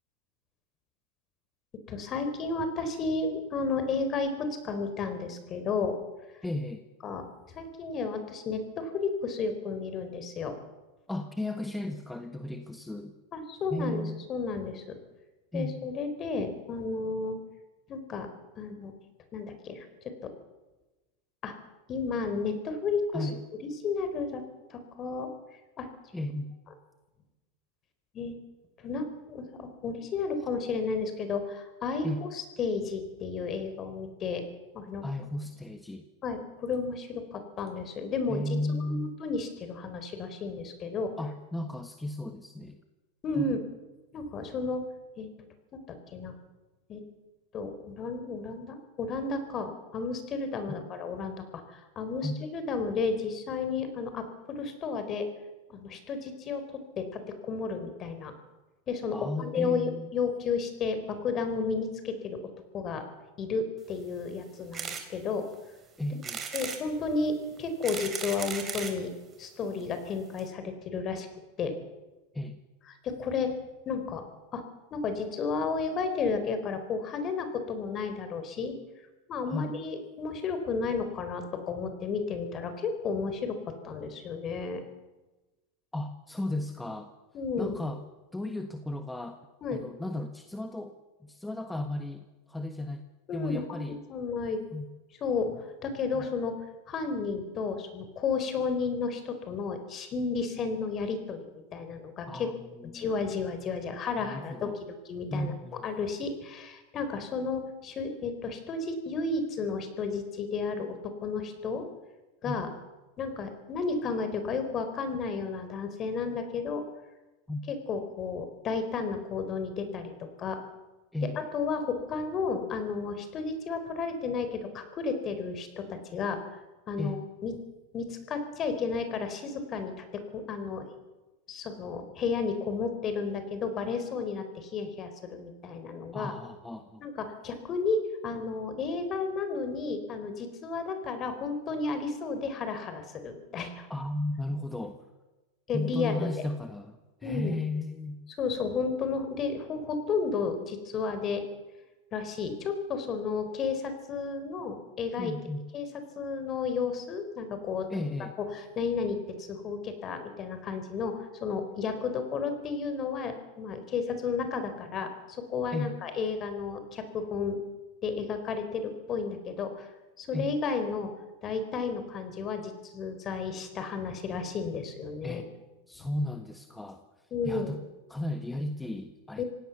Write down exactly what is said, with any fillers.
えっと、最近私、あの、映画いくつか見たんですけど、ええ。が最近ね、私、ネットフリックスよく見るんですよ。あ、契約してるんですか、ネットフリックス。あ、そうなんです、ええ、そうなんです。で、ええ、それで、あの、なんか、あの、えっと、なんだっけな、ちょっと、あ、今、ネットフリックスはい。オリジナルだったか、あ、違ええ、う。えーっと、な、オリジナルかもしれないんですけど、アイええ、ホステージっていう映画を見て、あ、なんか、アイホステージ。はい、これ面白かったんですよ。でえも、実話をえ、元にしてる話らしいんですけど、あ、なんか好きそうですね。うんうん。なんか、その、えっと、どこだったっけな。えっと、オラン、オランダオランダか。アムステルダムだからオランダか。アムステルダムで実際に、あの、アップルストアで、あの、人質を取って立てこもるみたいな。で、そのおあ、え金を要え、要求して爆弾を身につけてる男がいるっていうやつなんですけど、で、ええ、で本当に結構実話をもとにストーリーが展開されてるらしくって、ええ、で、これ、なんか、あ、なんか実話を描いてるだけだから、こう派手なこともないだろうし、まあ、あんまはい。り面白くないのかなとか思って見てみたら結構面白かったんですよね。あ、そうですか。うん。なんか、どういうところが、はい。あの、なんだろう、実話と、実話だからあまり派手じゃない。でも、うん、やっぱり、派手じゃない。うん、そう。だけど、その犯人とその交渉人の人との心理戦のやりとりみたいなのが結あ構じわじわじわじわ、ハラあ、なハるほど。ラドキドキみたいなのもうん、あるし、なんかそのしゅ、えっと、人質、唯一の人質である男の人うん、が、なんか何考えてるかよくわかんないような男性なんだけど、うん、結構こう大胆な行動に出たりとか、で、あええ、とは他の、あの、人質は取られてないけど隠れてる人たちが、あの、ええ、見、見つかっちゃいけないから静かに立てこ、あの、その部屋にこもってるんだけど、バレそうになってヒヤヒヤするみたいなのあが、あ、ああ、なんか逆に、あの、映画なのに、あの、実話だから本当にありそうでハラハラするみたいな。ああ、なるほど。え、本当リアルで。の話だから、へうん。え、そうそう、本当の、で、ほ、ほとんど実話で、らしい。ちょっとその警察のうん、う描いて、ん、警察の様子、なんかこう、ええ、例えばこう、何々って通報を受けたみたいな感じの、その役どころっていうのは、まあ、警察の中だから、そこはええ、なんか映画の脚本で描かれてるっぽいんだけど、そええ、れ以外の大体の感じは実在した話らしいんですよね。ええ、そうなんですか。いや、うん。だかなりリアリティあり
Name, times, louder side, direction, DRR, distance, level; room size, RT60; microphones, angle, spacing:
voice 1, 1.9-5.9 7.0-7.2 7.6-10.6 13.3-14.0 14.3-15.0 15.5-17.4 17.9-18.3 18.6-18.9 19.3-20.3 21.4-21.5 21.9-23.3 23.8-24.4 24.7-25.3 25.8-25.9 28.1-28.4 28.8-34.4 34.7-35.1 36.2-38.4 38.8-41.1 43.2-43.6 44.1-44.8 45.2-45.3 45.7-46.3 46.9-47.0 47.5-51.4 51.7-55.3 55.7-56.6 57.0-58.3 58.9-62.4 62.7-63.0 63.4-65.4 66.5-69.1 69.4-71.3 71.6-71.7 73.0-73.6 73.9-74.2 74.5-74.6 74.9-78.8 79.3-83.6 83.8-84.8 87.3-87.8 89.6-89.8 93.3-94.6 95.2-96.6 96.9-102.5 102.8-105.6 105.8-111.8 112.4-112.7 113.2-116.8 117.7-120.6 121.5-126.4 126.9-127.5 127.9-130.9 131.5-136.3 137.0-143.9 145.7-146.3 147.2-147.6 148.4-151.4 152.1-155.3 155.7-155.9 156.2-157.9 158.8-167.6 168.0-169.9 170.2-171.1 171.4-175.4 177.3-177.8 179.4-179.5, left 4 dB, 35° left, 8 dB, 4.1 m, -32 dB
voice 2, 6.4-6.8 11.1-13.1 13.7-14.3 15.5-15.9 23.1-23.4 26.1-26.5 32.0-32.2 35.0-36.1 38.3-39.1 41.2-42.8 43.4-43.6 52.2-52.4 59.1-60.1 66.0-66.4 72.3-72.6 79.5-79.7 85.9-87.1 87.6-88.0 88.3-89.4 89.7-93.1 93.3-94.0 94.7-94.9 96.1-96.2 102.3-103.0 104.2-104.8 105.3-105.8 112.4-112.6 117.5-117.6 121.1-121.4 127.0-127.2 136.1-137.1 143.9-145.0 145.7-148.2 155.2-155.6 157.9-158.4 165.7-165.9 170.3-170.5 175.2-175.4 175.9-177.0 177.4-177.8 178.1-179.4, left 1 dB, 5° left, 7 dB, 1.4 m, -34 dB
sound 1, 64.7-65.1 65.5-65.6 66.2-66.8 67.6-69.0 69.8-69.9 70.1-70.2 70.4-70.5, right 7 dB, 25° right, 3.6 m, -36 dB
26.0 x 17.5 x 7.2 m, 1.1 s
hypercardioid pair, 115°, 0 cm